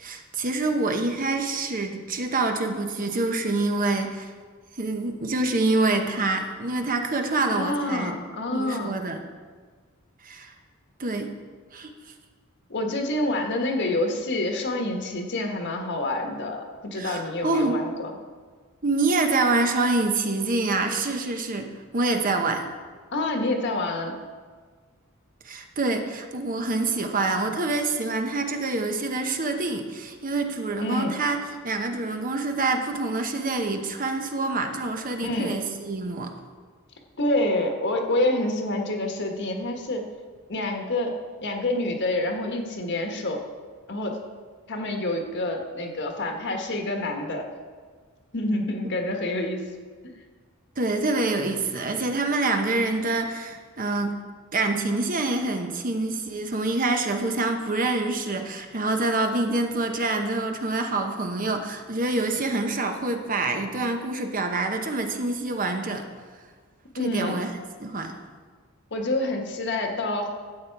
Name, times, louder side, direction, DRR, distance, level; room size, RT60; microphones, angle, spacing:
voice 1, 0.0-4.3 4.8-8.1 8.5-9.2 10.2-10.5 11.0-11.4 11.7-11.9 17.0-17.8 18.8-22.7 25.4-36.3 48.8-48.9 50.8-54.2 54.5-66.1 67.0-67.5 67.8-68.1, right 2 dB, 40° right, 5 dB, 0.9 m, -26 dB
voice 2, 7.5-9.0 12.7-18.1 23.1-24.1 30.8-31.1 35.2-35.6 37.2-40.0 40.5-41.1 41.4-43.4 43.9-44.2 44.7-47.4 48.3-49.7 67.0-67.4 68.9-70.3, left 1 dB, 55° left, 3 dB, 1.4 m, -27 dB
12.5 x 8.3 x 4.7 m, 1.5 s
head